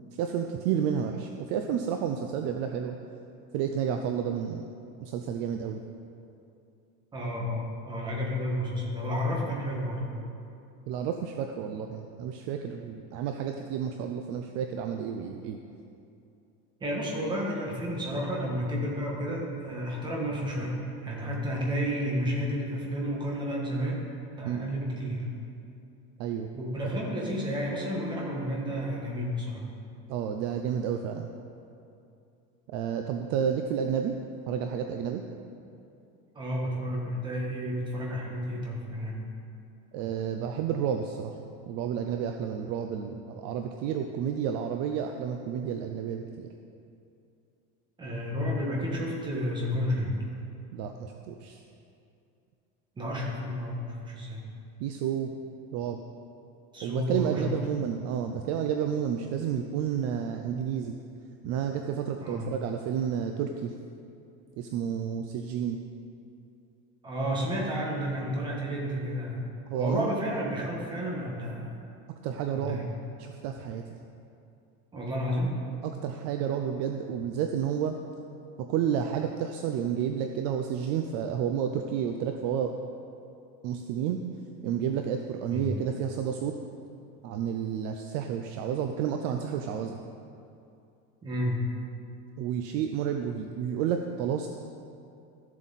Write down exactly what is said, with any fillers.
في افلام كتير منها وحش، وفي افلام الصراحه ومسلسلات بيعملها حلوه. فرقه ناجي عطا الله ده من مسلسل جامد قوي. اه اه اه عجبني أوي المسلسل ده، والعراف كان حلو برضه. العراف مش فاكره والله، انا مش فاكر. عمل حاجات كتير ما شاء الله، فانا مش فاكر عمل ايه وايه وايه. يعني بص، هو بعد الألفين بصراحة لما كبر بقى وكده آه، احترم نفسه شوية. يعني حتى هتلاقي المشاهد اللي في أفلامه مقارنة بقى بزمان لا، أقل امم. بكتير. ايوه. والأفلام لذيذة، يعني مثلا الممر والمنان ده جميل بصراحة. اه ده جامد قوي فعلا. آه طب انت ليك في الاجنبي؟ اتفرج على حاجات اجنبي؟ اه بتفرج. انت ايه بتتفرج على حاجات ايه طب في الأجنبي؟ أه بحب الرعب الصراحة. الرعب الأجنبي أحلى من الرعب العربي كتير، والكوميديا العربية أحلى من الكوميديا الأجنبية بكتير. آه رعب، يبقى أكيد شفت ذا كونجرينج. لا ما شفتوش. ده أشهر فيلم رعب، ما شفتوش ازاي؟ في سو رعب. وبتكلم سو أجنبي أشهر. عموما، اه بتكلم أجنبي عموما، مش لازم يكون آه إنجليزي. أنا جات لي فترة كنت اه بتفرج على فيلم آه تركي اسمه سجين. اه سمعت عنه، ده كان طالع ترند كده. هو هو رعب عموما فعلا بيخوف فعلا ولا أكتر حاجة ولا رعب ايه؟ شفتها في حياتي. والله العظيم. أكتر حاجة رعب بجد، وبالذات إن هو فكل حاجة بتحصل يقوم جايب لك كده. هو سجين فهو مو تركي قلت لك، فهو مسلمين. يقوم جايب لك آيات قرآنية كده فيها صدى صوت عن السحر والشعوذة، وبتكلم أكتر عن سحر وشعوذة. امم وشيء مرعب، وبيقول لك طلاسم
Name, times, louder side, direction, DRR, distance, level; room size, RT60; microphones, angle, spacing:
voice 1, 0.2-3.0 3.5-4.6 5.0-5.8 10.9-15.6 24.4-24.6 26.2-26.5 30.1-31.3 32.7-34.2 34.5-35.2 39.9-41.4 41.7-46.5 50.7-51.6 54.8-55.3 55.7-56.0 56.8-61.0 61.4-63.7 64.6-65.8 69.7-70.2 72.2-72.9 73.2-73.8 75.8-78.0 78.6-82.8 83.6-84.2 84.6-86.6 87.2-90.0 92.4-94.5, right 8 dB, 45° right, 5 dB, 0.5 m, -30 dB
voice 2, 7.1-10.1 16.8-24.1 24.4-25.3 26.5-29.6 36.3-39.2 48.0-50.2 53.0-54.5 56.7-57.5 62.2-62.5 67.0-71.7 72.5-72.9 74.9-75.5 85.5-85.7 91.2-91.6, equal, 15° right, -3 dB, 1.5 m, -31 dB
13.5 x 7.4 x 4.1 m, 2.6 s
cardioid pair, 170°, 33 cm